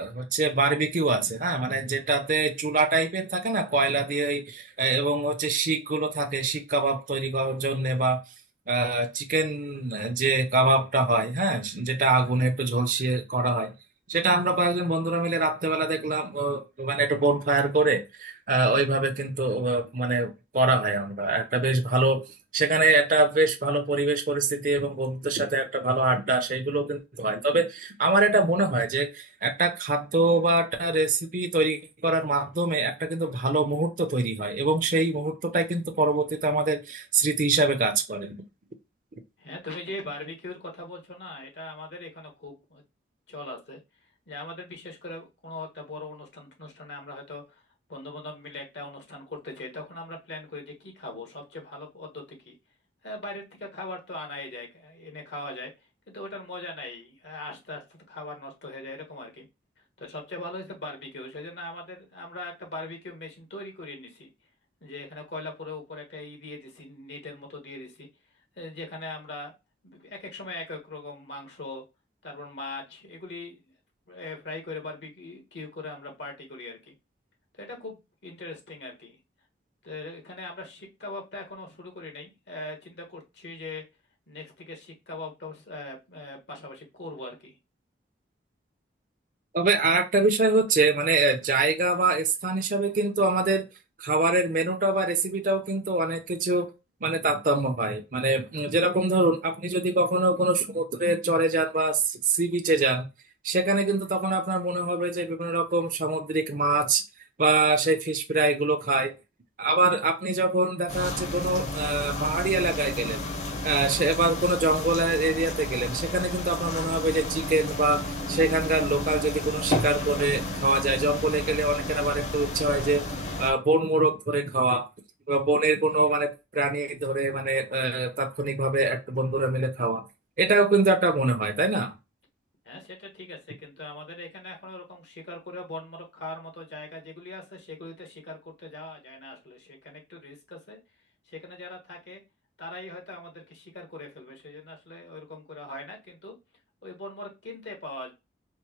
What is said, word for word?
হচ্ছে বারবিকিউ আছে, হ্যাঁ, মানে যেটাতে চুলা টাইপের থাকে না, কয়লা দিয়ে এই, এবং হচ্ছে শিক গুলো থাকে শিক কাবাব তৈরি করার জন্য, বা চিকেন যে কাবাবটা হয়, হ্যাঁ, যেটা আগুনে একটু ঝলসিয়ে করা হয়, সেটা আমরা কয়েকজন বন্ধুরা মিলে রাত্রেবেলা দেখলাম আহ, মানে একটু বোন ফায়ার করে আহ, ওইভাবে কিন্তু আহ, মানে করা হয়। আমরা একটা বেশ ভালো, সেখানে একটা বেশ ভালো পরিবেশ পরিস্থিতি এবং বন্ধুদের সাথে একটা ভালো আড্ডা সেইগুলো কিন্তু হয়। তবে আমার এটা মনে হয় যে একটা খাদ্য বা একটা রেসিপি তৈরি করার মাধ্যমে একটা কিন্তু ভালো মুহূর্ত তৈরি হয়, এবং সেই মুহূর্তটাই কিন্তু পরবর্তীতে আমাদের স্মৃতি হিসাবে কাজ করে। হ্যাঁ, তুমি যে বারবিকিউর কথা বলছো না, এটা আমাদের এখানে খুব চল আছে। যে আমাদের বিশেষ করে কোনো একটা বড় অনুষ্ঠান অনুষ্ঠানে আমরা হয়তো বন্ধু বান্ধব মিলে একটা অনুষ্ঠান করতে চাই, তখন আমরা প্ল্যান করি যে কি খাবো, সবচেয়ে ভালো পদ্ধতি কি। হ্যাঁ, বাইরের থেকে খাবার তো আনাই যায়, এনে খাওয়া যায়, কিন্তু ওটার মজা নাই। হ্যাঁ, আস্তে আস্তে তো খাবার নষ্ট হয়ে যায়, এরকম আর কি। তো সবচেয়ে ভালো হচ্ছে বারবিকিউ, সেই জন্য আমাদের আমরা একটা বারবিকিউ মেশিন তৈরি করে নিছি, যে এখানে কয়লা পুরো উপরে একটা ই দিয়ে দিছি, নেটের মতো দিয়ে দিছি, এ, যেখানে আমরা এক এক সময় এক এক রকম মাংস, তারপর মাছ, এগুলি ফ্রাই করে বারবিকিউ করে আমরা পার্টি করি আর কি। তো এটা খুব ইন্টারেস্টিং আর কি। তো এখানে আমরা শিক কাবাবটা এখনো শুরু করি নাই, আহ, চিন্তা করছি যে নেক্সট থেকে শিক কাবাবটাও আহ, আহ, পাশাপাশি করবো আর কি। তবে আর একটা বিষয় হচ্ছে মানে আহ, জায়গা বা স্থান হিসাবে কিন্তু আমাদের খাবারের মেনুটা বা রেসিপিটাও কিন্তু অনেক কিছু মানে তারতম্য হয়। মানে উম, যেরকম ধরুন আপনি যদি কখনো কোনো সমুদ্রের চরে যান বা সি বিচে যান, সেখানে কিন্তু তখন আপনার মনে হবে যে বিভিন্ন রকম সামুদ্রিক মাছ বা সেই ফিশ ফ্রাই গুলো খায়। আবার আপনি যখন দেখা যাচ্ছে কোনো আহ, পাহাড়ি এলাকায় গেলেন, আহ, সে এবার কোনো জঙ্গল এরিয়াতে গেলেন, সেখানে কিন্তু আপনার মনে হবে যে চিকেন বা সেখানকার লোকাল যদি কোনো শিকার করে খাওয়া যায়। জঙ্গলে গেলে অনেকের আবার একটু ইচ্ছে হয় যে আহ, বন মোরগ ধরে খাওয়া, বা বনের কোনো মানে প্রাণী ধরে মানে তাৎক্ষণিক ভাবে একটা বন্ধুরা মিলে খাওয়া, এটাও কিন্তু একটা মনে হয়, তাই না? হ্যাঁ, সেটা ঠিক আছে, কিন্তু আমাদের এখানে এখন ওরকম শিকার করে বনমারক খাওয়ার মতো জায়গা যেগুলি আছে সেগুলিতে শিকার করতে যাওয়া যায় না আসলে, সেখানে একটু রিস্ক আছে। সেখানে যারা থাকে তারাই হয়তো আমাদেরকে শিকার করে ফেলবে, সেই জন্য আসলে ওইরকম করে হয় না। কিন্তু ওই বনমারক কিনতে পাওয়া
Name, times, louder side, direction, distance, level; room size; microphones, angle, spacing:
voice 1, 0.0-8.2 8.7-13.7 14.1-22.2 22.5-38.3 89.5-93.6 94.0-96.7 97.0-103.1 103.4-107.0 107.4-109.1 109.6-113.2 113.6-118.0 118.3-123.0 123.4-124.8 125.3-130.0 130.4-131.9, right 2 dB, 45° right, 0.6 m, -24 dB
voice 2, 39.4-42.8 43.3-43.8 44.3-47.6 47.9-52.5 53.0-55.7 56.1-59.5 60.0-64.3 64.8-68.1 68.6-69.5 69.8-71.8 72.2-73.6 74.1-76.9 77.6-79.2 79.8-83.8 84.3-87.6 132.6-140.8 141.2-142.2 142.6-146.3 146.8-148.1, left 2 dB, 75° left, 1.2 m, -40 dB
sound 1, 110.9-123.5, left 1 dB, 40° left, 0.7 m, -32 dB
4.4 x 2.1 x 2.9 m
head